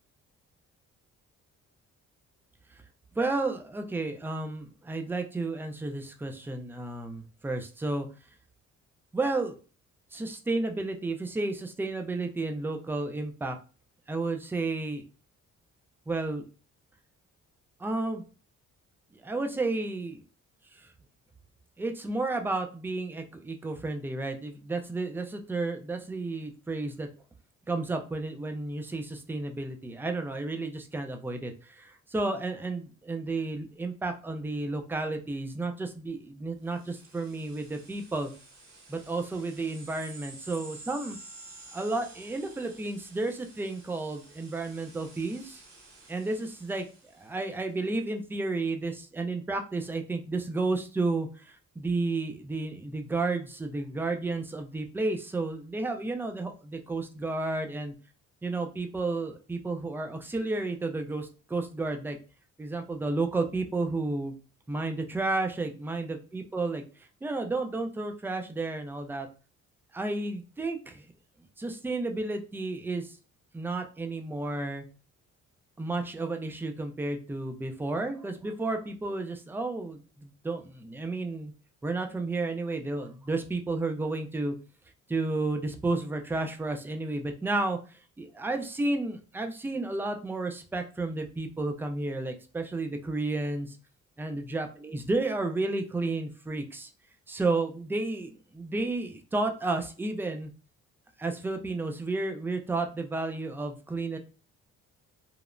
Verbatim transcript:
Well, okay. Um, I'd like to answer this question um first. So, well, sustainability. If you say sustainability and local impact, I would say, well, um, I would say it's more about being eco- eco-friendly, right? If that's the that's the ter- that's the phrase that comes up when it when you say sustainability. I don't know. I really just can't avoid it. So and and and the impact on the locality is not just be not just for me with the people, but also with the environment. So some a lot in the Philippines, there's a thing called environmental fees, and this is like I I believe in theory this, and in practice I think this goes to the the the guards, the guardians of the place. So they have, you know, the ho- the coast guard, and you know, people people who are auxiliary to the coast coast guard, like for example the local people who mind the trash, like mind the people, like, you know, don't don't throw trash there and all that. I think sustainability is not anymore much of an issue compared to before, because before people were just, oh, don't, I mean, we're not from here anyway, They'll, there's people who are going to to dispose of our trash for us anyway. But now i've seen i've seen a lot more respect from the people who come here, like especially the Koreans and the Japanese. They are really clean freaks. So they they taught us, even as Filipinos, we're we're taught the value of clean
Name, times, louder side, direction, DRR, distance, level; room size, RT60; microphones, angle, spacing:
voice 1, 3.1-8.1 9.1-9.6 10.1-13.6 14.1-15.0 16.1-16.4 17.8-18.2 19.1-20.2 20.8-20.9 21.8-27.1 27.7-38.3 38.9-41.2 41.7-45.6 46.1-46.8 47.1-57.9 58.4-62.2 62.6-64.3 64.7-66.8 67.2-69.3 69.9-71.0 71.6-73.2 73.5-74.8 75.8-81.5 81.8-84.5 85.1-87.8 88.2-93.8 94.2-96.9 97.3-100.5 101.2-104.2, right 2 dB, 5° right, 5 dB, 0.3 m, -32 dB
sound 1, 36.6-47.7, right 2 dB, 70° right, 1.0 m, -51 dB
2.9 x 2.0 x 2.4 m, 0.35 s
cardioid pair, 90°, 30 cm